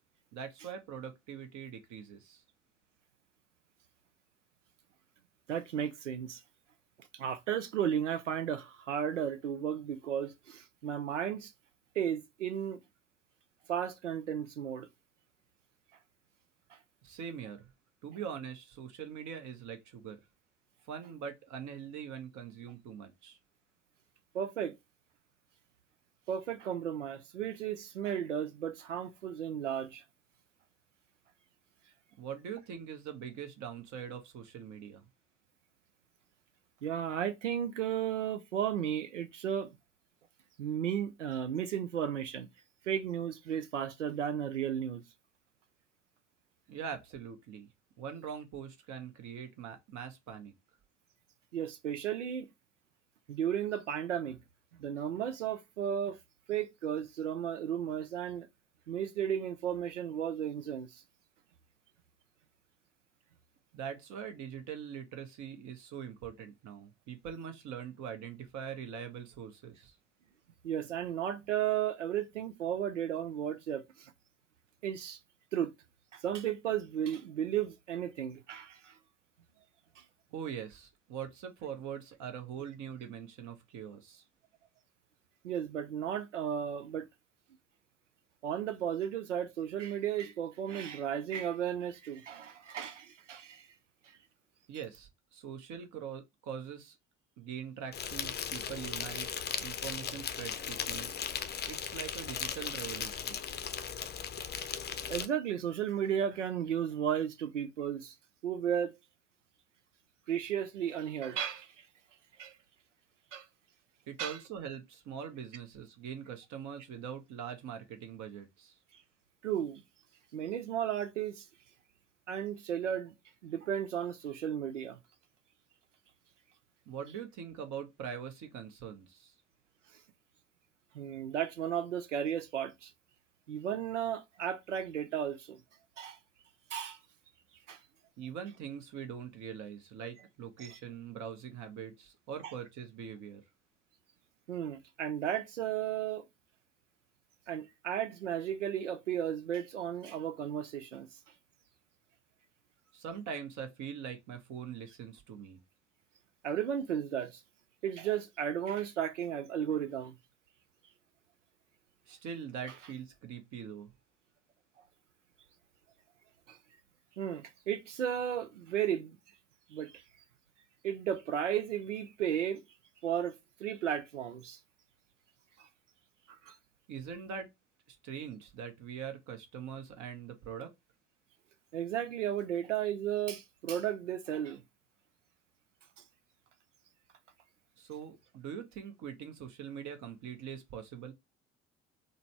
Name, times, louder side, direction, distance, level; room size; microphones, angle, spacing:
voice 1, 0.3-2.4 17.0-17.7 18.0-20.2 20.8-23.4 32.2-35.0 46.7-47.7 48.0-50.5 63.7-70.0 80.3-84.2 94.7-97.0 97.4-99.3 99.6-101.1 101.6-103.4 114.1-118.8 126.9-129.3 138.2-143.4 152.9-155.6 162.1-163.9 176.9-177.5 177.9-180.7 187.8-191.1, right 8 dB, 50° right, 1.0 m, -43 dB
voice 2, 5.5-6.4 7.1-11.5 12.0-12.8 13.7-14.9 24.3-24.7 26.3-30.0 36.8-39.7 40.6-42.5 42.9-45.0 51.5-52.5 53.3-54.4 54.8-56.2 56.5-58.5 58.9-61.0 70.6-74.1 74.8-75.2 75.5-75.7 76.1-79.0 80.0-80.1 85.4-87.1 88.4-93.7 105.1-108.1 108.4-108.9 110.3-111.9 112.4-112.5 113.3-113.5 114.2-114.4 119.4-119.8 120.3-121.5 122.3-123.1 123.4-125.0 130.9-132.9 133.5-135.6 136.0-136.2 136.7-137.0 137.7-137.8 140.6-140.7 142.4-142.5 144.5-146.2 147.5-151.1 156.4-157.4 157.8-160.1 166.5-166.6 167.2-169.2 169.7-170.0 170.8-172.6 173.0-173.3 173.6-174.6 176.5-176.6 181.7-184.6, right 9 dB, 85° right, 0.6 m, -34 dB
Insect, 97.9-105.3, left 8 dB, 30° left, 0.6 m, -37 dB
3.9 x 2.1 x 4.3 m
figure-of-eight pair, 55°, 36 cm